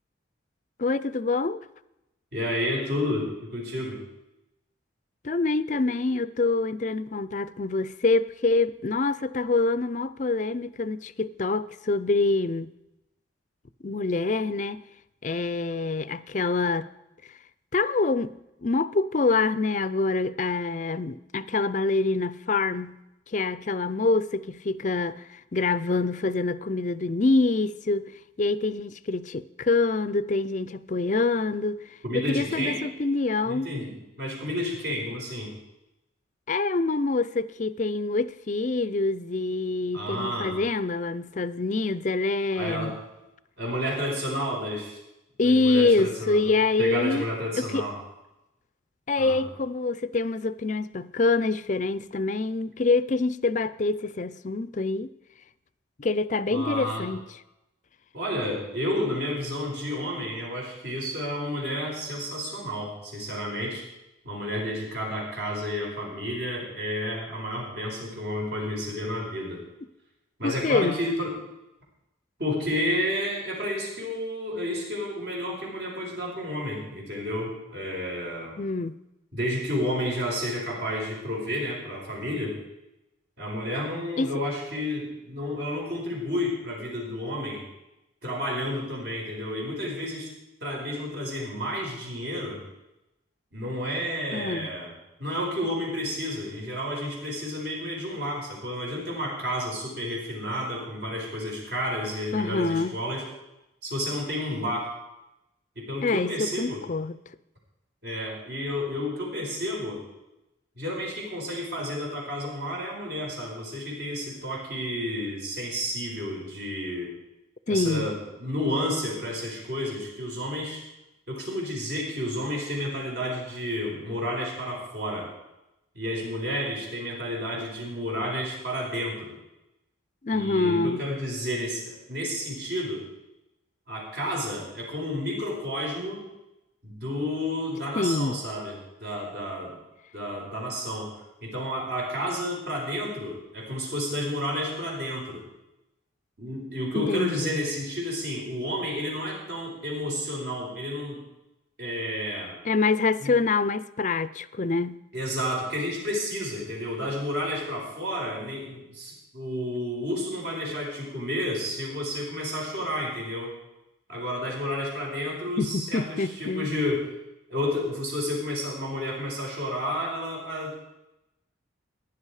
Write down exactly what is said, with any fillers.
Oi, tudo bom? E aí, tudo? E contigo? Também, também. Eu tô entrando em contato com você porque, nossa, tá rolando uma polêmica no TikTok sobre mulher, né? É, aquela tá um- mó popular, né, agora, é, aquela bailarina Farm, que é aquela moça que fica gravando, fazendo a comida do início, e aí tem gente criticando, tem gente apoiando. Eu Comida queria de saber a sua quem? Não opinião. entendi. Mas comida de quem? Como assim? É uma moça que tem oito filhos e tem uma Ah, fazenda lá nos Estados Unidos. Ela aí é. ela é a mulher tradicional das, das mulheres Isso, e tradicionais. Pegada de mulher aí. Eu que... tradicional. É, e aí, Ah, como você tem umas opiniões bacanas, diferentes também, queria que a gente debatesse esse assunto aí, que ele tá bem ah. interessante. Olha, eu, na minha visão de homem, eu acho que isso é uma mulher sensacional, sinceramente. Uma mulher dedicada à casa e à família é a maior bênção que um homem pode receber na vida. Mas Por é que claro que isso? Porque é para isso que o, é isso que o melhor que a mulher pode dar para um homem, entendeu? É, Hum, desde que o homem já seja capaz de prover, né, para a família, a mulher não, eu isso, acho que não, ela não contribui para a vida do homem trabalhando também, entendeu? E muitas vezes, tra mesmo trazer mais dinheiro, não ah, é, não é o que o homem precisa. Em geral, a gente precisa mesmo é de um lar, sacou? Não adianta ter uma casa super refinada, com várias coisas caras e as melhores aham. escolas, se você não tem um lar. E pelo que É, eu isso eu percebo, concordo. é, e eu, eu- o que eu percebo, geralmente quem consegue fazer da tua casa um lar é a mulher, sabe? Vocês que têm esse toque sensível de Sim. essa nuance para essas coisas, que os homens, eu costumo dizer que os homens têm mentalidade de muralhas para fora e as mulheres têm mentalidade de muralhas para dentro. E o que eu Aham. quero dizer nesse, nesse sentido, a casa é como um microcosmo do, da nação, Sim. sabe? Da, da, da, da nação. Então, a, a casa para dentro é como se fosse das muralhas para dentro. E o que eu quero dizer Entendi. nesse sentido, assim, o homem, ele não é tão emocional, ele não é. É mais racional, mais prático, né? Exato, porque a gente precisa, entendeu? Das muralhas para fora, nem- o urso não vai deixar de te comer se você começar a chorar, entendeu? Agora, das muralhas para dentro, certos tipos de. outra- Se você começar, uma mulher começar a chorar, ela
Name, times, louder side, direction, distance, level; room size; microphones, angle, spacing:
voice 1, 0.8-1.6 5.2-12.7 13.8-14.8 15.2-16.9 17.7-18.3 18.6-23.0 23.3-28.1 28.4-31.8 32.1-33.7 36.5-43.0 45.4-47.3 47.6-47.9 49.1-55.1 56.0-57.2 70.4-71.0 78.6-78.9 84.2-84.3 94.3-94.7 102.3-103.0 106.0-107.2 117.7-118.2 130.2-131.1 138.0-138.4 146.9-147.6 152.6-155.0 165.6-166.7, left 3 dB, 40° left, 0.5 m, -25 dB
voice 2, 2.3-4.0 32.0-32.9 33.4-35.5 39.9-40.5 42.5-42.9 43.6-45.0 45.4-46.4 46.8-48.0 49.2-49.4 56.5-57.1 58.1-63.8 64.2-69.6 70.4-71.4 72.4-78.6 79.3-82.6 83.4-87.6 88.2-90.3 90.6-92.6 93.5-94.9 95.2-103.3 103.8-104.9 105.7-106.8 108.0-110.0 110.7-117.1 117.7-120.8 121.3-125.3 125.9-129.3 130.3-133.1 133.9-136.3 136.8-139.8 140.1-141.1 141.4-145.4 146.4-151.2 151.8-152.6 153.2-153.3 155.1-163.5 164.1-167.1 167.5-170.8, left 1 dB, 60° right, 4.6 m, -31 dB
15.5 x 10.5 x 4.8 m
head